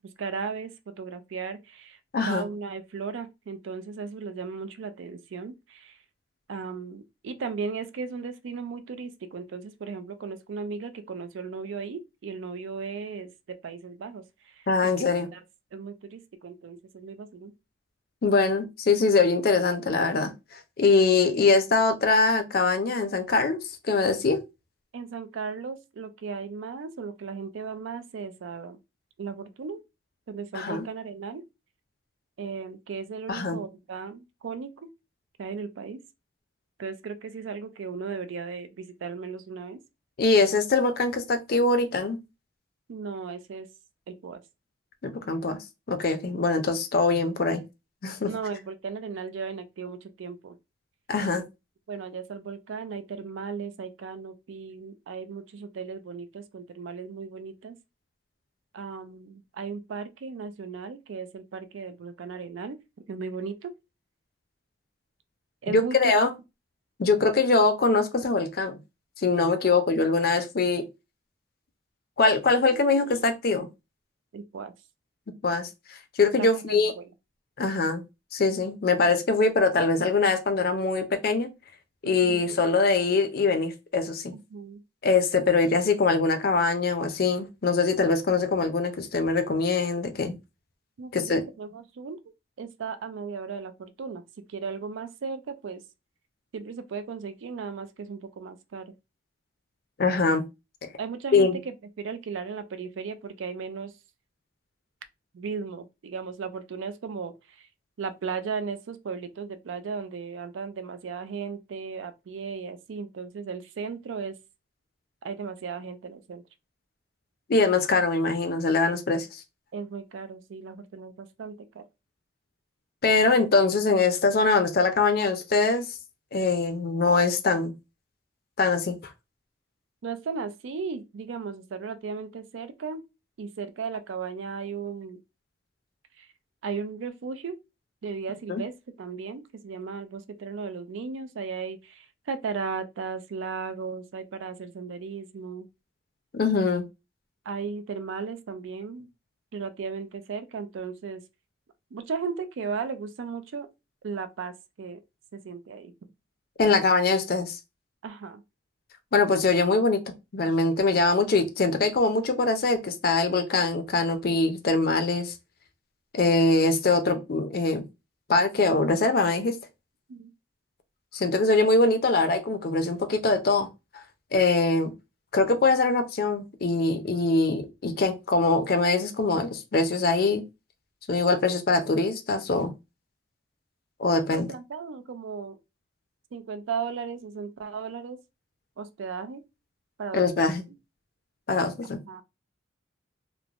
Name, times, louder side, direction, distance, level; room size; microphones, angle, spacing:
voice 1, 0.2-2.0 2.3-6.0 6.5-14.7 15.3-15.4 15.7-17.5 24.9-28.8 29.2-29.8 30.3-31.4 32.4-34.9 35.4-36.0 36.8-39.8 42.9-43.7 44.1-44.4 48.2-50.6 51.9-57.8 58.7-62.8 63.1-63.7 65.6-66.3 69.6-69.8 74.3-74.7 76.4-77.1 82.0-82.5 84.3-84.8 91.0-92.2 92.6-94.2 94.5-95.8 96.5-98.9 101.0-103.9 105.3-107.7 108.0-114.4 115.2-116.4 119.7-121.9 130.0-133.0 133.4-135.2 136.2-136.3 136.6-137.6 138.0-145.7 147.5-149.1 149.5-151.2 151.9-153.7 154.0-155.0 155.3-155.9 158.0-158.4 170.1-170.3 184.3-185.6 186.3-188.2 188.8-189.4 190.0-190.4 192.1-192.2, right 5 dB, 85° right, 0.4 m, -36 dB
voice 2, 2.1-2.4 14.7-15.3 18.2-23.6 23.9-24.4 30.5-30.9 33.3-33.6 40.2-42.2 45.0-45.6 45.9-47.6 48.0-48.3 51.1-51.4 65.7-66.3 67.0-68.8 69.2-70.8 72.2-73.7 75.4-75.7 76.2-76.9 77.6-78.0 78.3-81.5 82.0-84.3 85.0-90.3 91.1-91.4 100.0-100.4 100.8-100.9 101.3-101.6 117.5-119.4 123.0-125.9 126.3-127.7 128.6-129.1 138.5-138.6 146.3-146.8 156.6-157.6 159.1-160.0 160.3-165.3 166.1-167.8 168.3-169.6 171.1-173.7 173.9-174.0 174.3-174.9 175.3-180.4 181.1-182.7 184.0-184.5 190.1-190.6 191.5-192.0, left 3 dB, 50° left, 0.5 m, -23 dB
3.1 x 2.1 x 2.4 m
head